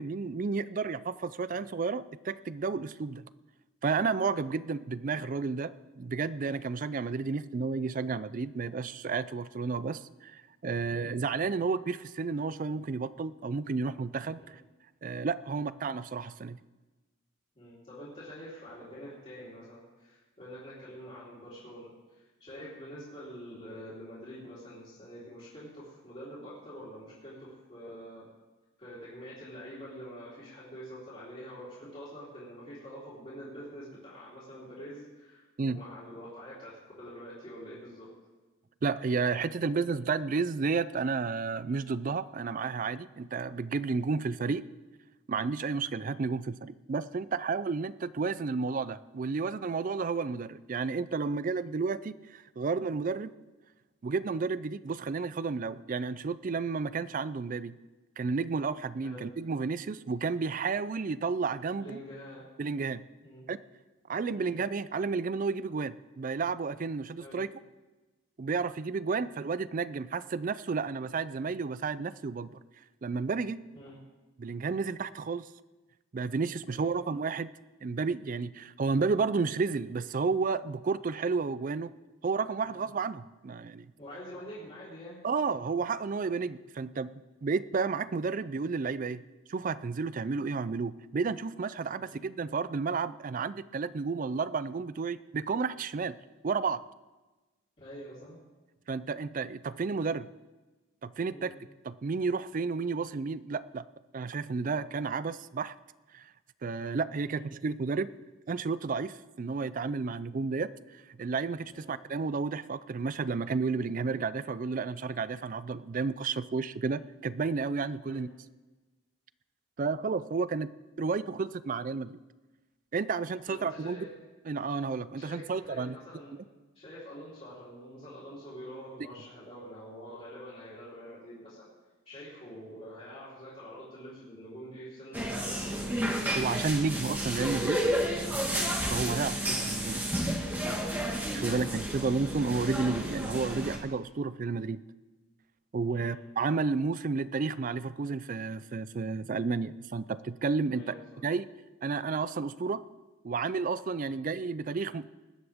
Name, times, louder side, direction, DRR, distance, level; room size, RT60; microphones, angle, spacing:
voice 1, 0.0-3.2 3.8-14.6 15.0-16.6 35.6-35.8 38.8-44.6 45.3-53.3 54.0-57.8 58.2-62.0 62.6-63.0 63.5-63.6 64.1-67.5 68.4-72.6 73.0-73.6 74.4-75.5 76.1-77.5 77.8-81.9 82.2-83.9 85.2-87.1 87.4-89.2 89.5-96.2 96.4-96.9 98.9-100.3 101.0-101.5 101.8-103.9 104.1-105.7 106.1-106.3 106.6-108.1 108.5-118.3 119.8-120.7 121.0-122.2 122.9-124.1 124.5-126.0 136.3-137.8 138.9-140.1 141.3-144.8 145.7-150.9 151.2-151.5 151.8-152.8 153.2-155.1, right 4 dB, 40° right, 17 dB, 0.3 m, -32 dB
voice 2, 10.8-11.2 14.4-14.5 15.5-15.7 17.6-28.3 28.8-38.1 59.0-59.3 61.7-62.5 63.2-63.5 64.3-64.5 67.2-67.4 69.0-69.2 73.7-74.0 76.7-77.0 82.7-82.9 84.0-85.3 92.0-92.2 97.8-98.4 101.3-101.6 107.2-107.4 111.7-111.9 118.0-118.2 123.5-124.1 125.2-126.4 126.7-131.7 132.1-135.9 145.9-146.1 150.7-151.2, equal, 30° left, -11 dB, 3.7 m, -46 dB
sound 1, 135.1-143.8, right 1 dB, 10° right, 1.6 m, -31 dB
20.0 x 10.5 x 3.6 m, 1.2 s
head